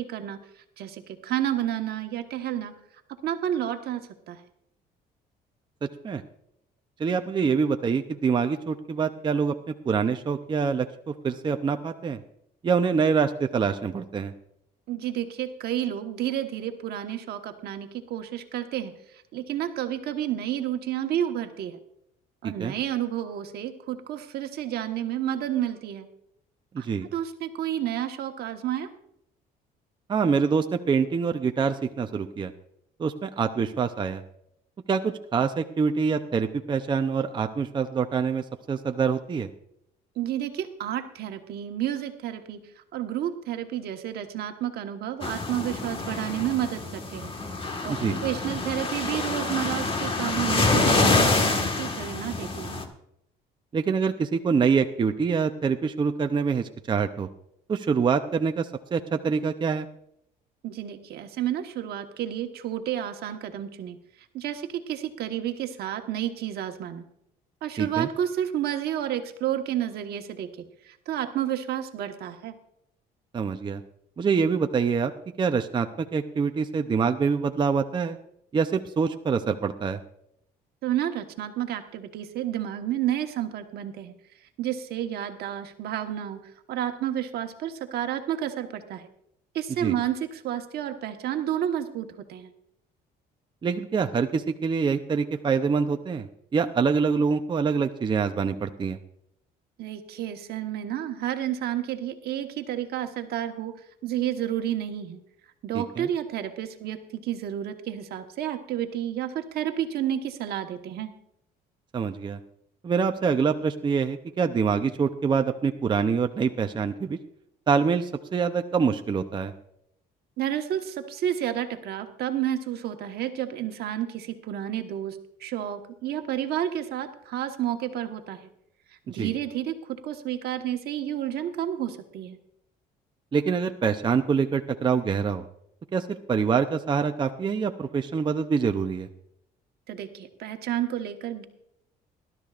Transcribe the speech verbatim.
करना, जैसे कि खाना बनाना या टहलना, अपनापन लौट आ सकता है। सच में? चलिए आप मुझे ये भी बताइए कि दिमागी चोट के बाद क्या लोग अपने पुराने शौक या लक्ष्य को फिर से अपना पाते हैं या उन्हें नए रास्ते तलाशने पड़ते हैं? जी देखिए, कई लोग धीरे धीरे पुराने शौक अपनाने की कोशिश करते हैं, लेकिन ना कभी कभी नई रुचियां भी उभरती है और ठीक है। नए अनुभवों से खुद को फिर से जानने में मदद मिलती है। जी। आपके दोस्त ने कोई नया शौक आजमाया? हाँ, मेरे दोस्त ने पेंटिंग और गिटार सीखना शुरू किया, तो उसमें आत्मविश्वास आया। तो क्या कुछ खास एक्टिविटी या थेरेपी पहचान और आत्मविश्वास लौटाने में सबसे असरदार होती है? जी देखिए, आर्ट थेरेपी, म्यूजिक थेरेपी और ग्रुप थेरेपी जैसे रचनात्मक अनुभव आत्मविश्वास बढ़ाने में मदद करते हैं। जी। ऑक्यूपेशनल थेरेपी भी रोजमर्रा के कामों में अच्छी प्रेरणा देती है। लेकिन अगर किसी को नई एक्टिविटी या थेरेपी शुरू करने में हिचकिचाहट हो, तो शुरुआत करने का सबसे अच्छा तरीका क्या है? जी देखिए, ऐसे में ना शुरुआत के लिए छोटे आसान कदम चुनें, जैसे कि किसी करीबी के साथ नई चीज आजमाना। और ठीक है। शुरुआत को सिर्फ मजे और एक्सप्लोर के नजरिए से देखें, तो आत्मविश्वास बढ़ता है। समझ गया। मुझे ये भी बताइए आप कि क्या रचनात्मक एक्टिविटी से दिमाग में भी बदलाव आता है या सिर्फ सोच पर असर पड़ता है? तो ना रचनात्मक एक्टिविटी से दिमाग में नए संपर्क बनते हैं, जिससे याददाश्त, भावनाओं और आत्मविश्वास पर सकारात्मक असर पड़ता है। इससे जी। मानसिक स्वास्थ्य और पहचान दोनों मजबूत होते हैं। लेकिन क्या हर किसी के लिए यही तरीके फ़ायदेमंद होते हैं या अलग-अलग लोगों को अलग-अलग चीज़ें आज़मानी पड़ती हैं? देखिए, असल में ना हर इंसान के लिए एक ही तरीका असरदार हो, ज- ये ज़रूरी नहीं है। ठीक है। डॉक्टर या थेरेपिस्ट व्यक्ति की ज़रूरत के हिसाब से एक्टिविटी या फिर थेरेपी चुनने की सलाह देते हैं। समझ गया। तो मेरा आपसे अगला प्रश्न ये है कि क्या दिमागी चोट के बाद अपनी पुरानी और नई पहचान के बीच तालमेल सबसे ज़्यादा कब मुश्किल होता है? दरअसल सबसे ज्यादा टकराव तब महसूस होता है जब इंसान किसी पुराने दोस्त, शौक या परिवार के साथ खास मौके पर होता है। जी। धीरे धीरे खुद को स्वीकारने से ये उलझन कम हो सकती है। लेकिन अगर पहचान को लेकर टकराव गहरा हो, तो क्या सिर्फ परिवार का सहारा काफ़ी है या प्रोफ़ेशनल मदद भी ज़रूरी है? तो देखिए, पहचान को लेकर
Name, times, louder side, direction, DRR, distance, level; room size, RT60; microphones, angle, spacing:
voice 1, 0.0-2.7 3.2-4.5 14.9-21.8 22.4-26.1 26.8-28.9 40.1-47.3 47.8-48.0 48.2-52.8 60.6-64.0 64.3-67.1 67.6-70.5 70.8-72.5 80.8-84.1 84.6-89.1 89.5-92.5 99.8-103.7 104.0-105.2 105.6-111.1 120.4-128.5 129.1-132.4 139.9-141.5, right 11 dB, 70° right, 6 dB, 1.2 m, -30 dB
voice 2, 7.0-12.2 12.6-14.3 22.4-22.7 26.7-27.1 30.1-32.5 33.0-34.2 34.9-39.5 47.9-48.2 53.7-57.3 57.7-59.9 67.8-68.1 73.3-73.8 74.2-75.1 75.4-78.2 78.5-80.0 89.8-89.9 93.6-99.0 105.7-106.1 111.9-112.4 112.8-117.2 117.7-119.5 129.1-129.3 133.3-135.4 135.9-139.1, right 5 dB, 25° right, 7 dB, 0.6 m, -25 dB
sound 1, 45.2-52.8, left 3 dB, 30° left, 1.5 m, -26 dB
19.5 x 12.0 x 2.5 m, 0.75 s
cardioid pair, 110°, 17 cm